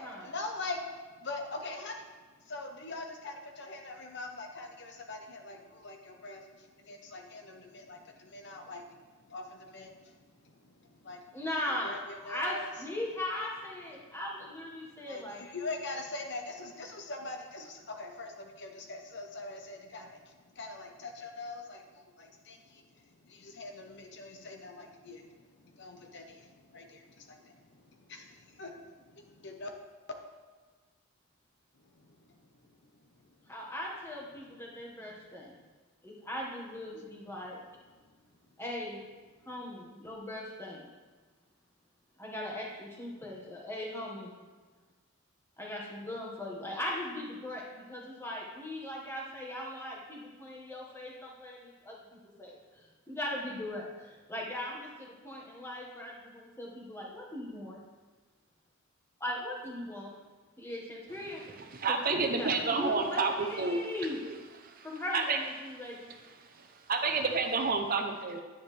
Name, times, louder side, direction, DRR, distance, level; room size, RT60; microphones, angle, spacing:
voice 1, 0.0-2.1 2.4-11.4 11.7-12.7 14.8-29.7 31.7-33.5 35.6-35.7 38.4-38.5 39.4-39.5, left 3 dB, 50° left, 3 dB, 1.0 m, -44 dB
voice 2, 11.3-12.0 12.2-15.4 33.5-35.5 36.0-37.6 38.6-39.0 39.4-40.8 42.2-44.3 45.6-57.8 59.2-60.1 60.6-64.2 64.8-65.5 65.8-66.1, left 1 dB, 10° left, -3 dB, 1.6 m, -39 dB
voice 3, 61.3-65.8 66.1-68.4, right 4 dB, 40° right, 4 dB, 0.7 m, -31 dB
10.0 x 9.9 x 3.4 m, 1.4 s
head